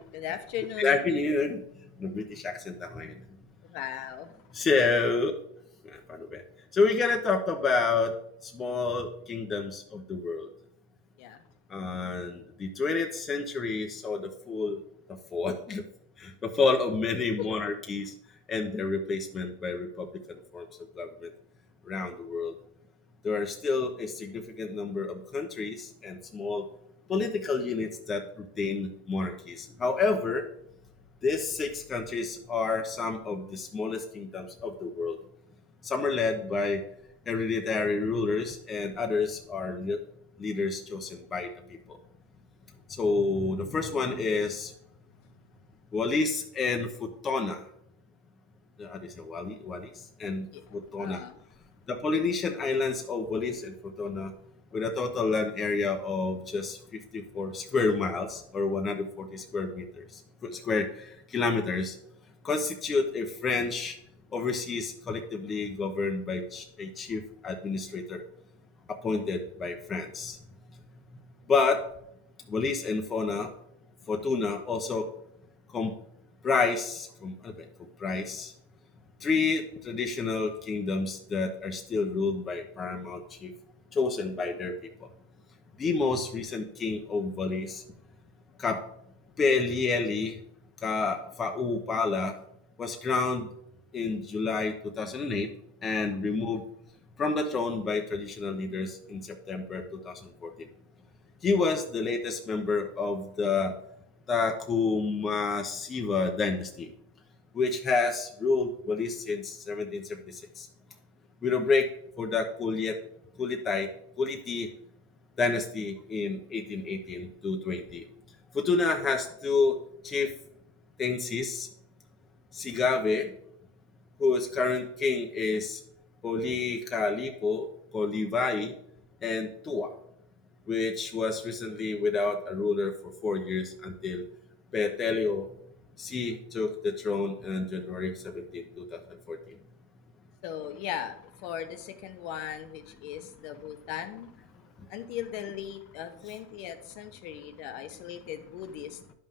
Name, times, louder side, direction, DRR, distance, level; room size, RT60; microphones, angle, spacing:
voice 1, 0.1-1.1 3.7-4.4 11.2-11.4 17.4-17.5 50.5-50.6 51.0-51.4 140.4-144.3 144.9-149.0, left 10 dB, 55° left, 10 dB, 1.0 m, -38 dB
voice 2, 0.8-1.6 2.0-3.1 4.5-5.3 6.1-6.4 6.7-8.1 8.4-10.5 11.7-14.8 15.3-15.8 16.2-18.1 18.5-20.1 20.5-20.6 21.0-21.3 21.9-22.5 23.2-26.6 27.1-30.4 31.2-35.2 35.8-36.8 37.3-40.0 40.4-41.5 43.0-44.7 45.9-47.6 48.8-49.9 50.2-50.5 50.7-51.2 51.9-54.3 54.7-56.8 57.1-60.0 60.4-61.9 62.4-63.9 64.3-68.2 68.9-70.4 71.5-71.8 72.5-73.5 74.1-75.1 75.7-75.9 76.4-77.5 78.0-78.5 79.2-83.5 84.0-84.7 85.8-87.8 88.6-88.8 89.4-90.4 90.8-92.3 92.8-93.5 93.9-95.5 95.8-96.6 97.2-100.1 100.4-100.5 101.4-103.7 104.3-106.9 107.5-110.7 111.4-111.9 112.2-113.0 113.4-113.9 114.2-114.7 115.4-118.0 118.5-119.7 120.0-120.3 121.0-121.7 122.5-123.3 124.2-125.8 126.2-127.7 127.9-128.7 129.2-129.9 130.7-132.9 133.2-134.2 134.7-135.4 136.0-139.0 139.3-139.4, left 4 dB, 25° left, 3 dB, 0.8 m, -29 dB
11.0 x 5.4 x 3.7 m, 0.73 s
supercardioid pair, 125°, 0 cm